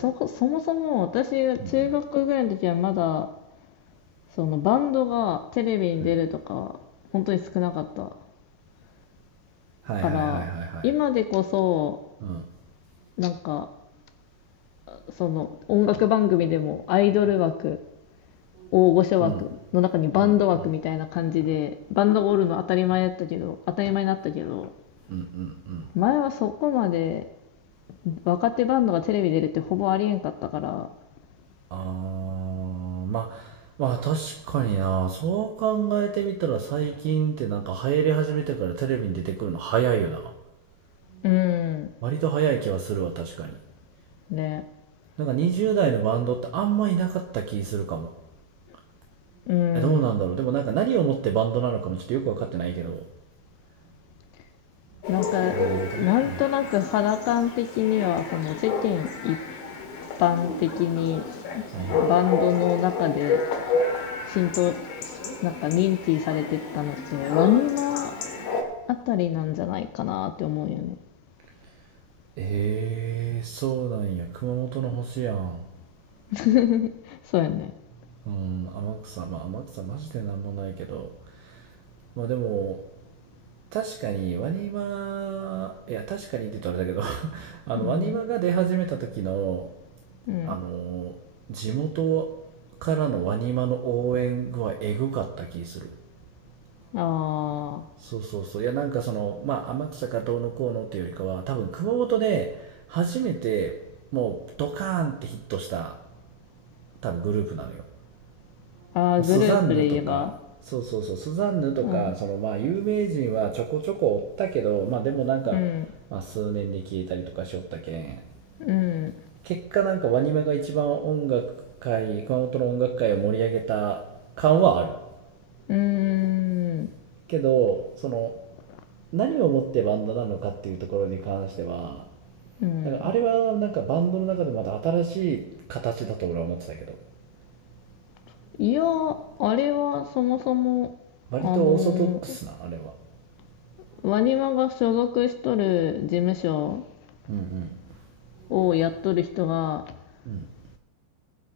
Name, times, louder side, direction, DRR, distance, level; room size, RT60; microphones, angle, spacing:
voice 1, 0.0-3.3 4.4-6.7 7.1-8.1 10.0-10.4 10.8-12.0 13.2-13.7 14.9-17.8 18.7-24.7 26.0-27.2 28.1-30.9 41.2-41.9 44.3-44.6 49.5-50.1 55.1-59.4 60.2-61.2 61.6-61.7 61.9-63.4 64.3-64.8 65.4-68.1 68.9-71.0 76.3-77.7 87.8-88.2 90.3-90.6 96.9-97.8 109.0-110.3 111.8-112.1 115.5-115.9 118.6-119.1 125.7-126.9 132.6-133.0 138.6-140.9 141.4-142.2 144.0-146.8 148.5-149.8, left 13 dB, 80° left, 10 dB, 2.4 m, -24 dB
voice 2, 9.9-10.9 12.2-12.4 18.6-18.7 19.2-19.4 20.2-20.7 25.1-25.9 31.7-33.5 33.8-40.2 42.0-43.6 45.2-48.1 49.7-53.0 55.5-56.4 61.7-62.0 72.4-75.6 78.3-81.1 82.2-82.8 83.7-89.7 90.5-91.2 91.5-92.3 92.8-95.9 98.0-102.5 102.9-103.7 104.1-106.0 107.0-107.8 109.2-110.3 110.7-115.6 116.1-118.2 119.4-121.5 121.8-124.0 124.4-125.0 127.3-128.3 129.1-132.0 132.8-135.4 135.7-137.0 141.3-142.9 147.3-147.8 150.3-150.5, right 9 dB, 90° right, 6 dB, 2.2 m, -27 dB
Chatter / Bark / Livestock farm animals working animals, 55.0-68.6, left 4 dB, 60° left, 3.4 m, -30 dB
19.0 x 7.7 x 4.9 m, 1.0 s
omnidirectional pair, 5.2 m